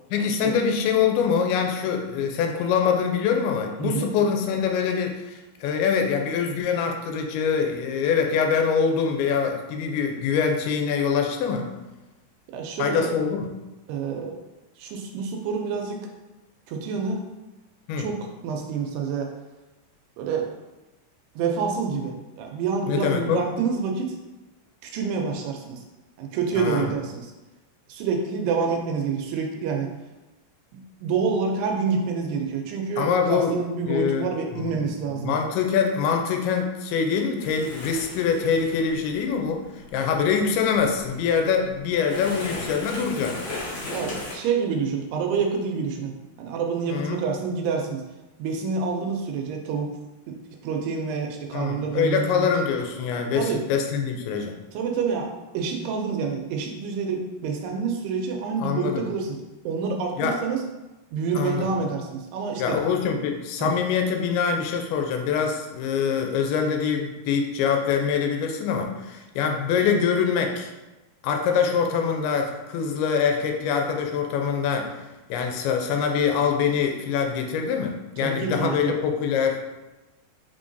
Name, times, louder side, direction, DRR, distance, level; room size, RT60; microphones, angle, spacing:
voice 1, 0.1-11.7 12.8-13.5 17.9-18.1 22.9-23.4 26.6-26.9 33.0-33.5 33.9-43.4 46.9-47.2 51.5-54.5 58.6-59.0 60.2-60.4 61.3-61.7 62.6-70.7 71.2-74.9 75.3-79.6, left 6 dB, 80° left, 3 dB, 2.5 m, -24 dB
voice 2, 12.5-13.1 13.9-14.4 14.8-16.0 16.7-17.2 18.0-19.3 20.2-20.5 21.4-24.2 24.8-25.8 26.2-27.3 27.9-29.9 31.0-35.3 43.9-46.1 46.4-48.0 48.4-49.9 50.3-50.4 50.6-52.5 53.3-53.6 54.7-59.4 59.7-60.6 61.1-62.8 63.6-63.7 78.2-78.9, right 5 dB, 85° right, 2 dB, 2.6 m, -27 dB
sound 1, 37.4-44.4, left 2 dB, 60° left, 2.0 m, -37 dB
5.6 x 3.7 x 2.6 m, 1.1 s
omnidirectional pair, 4.6 m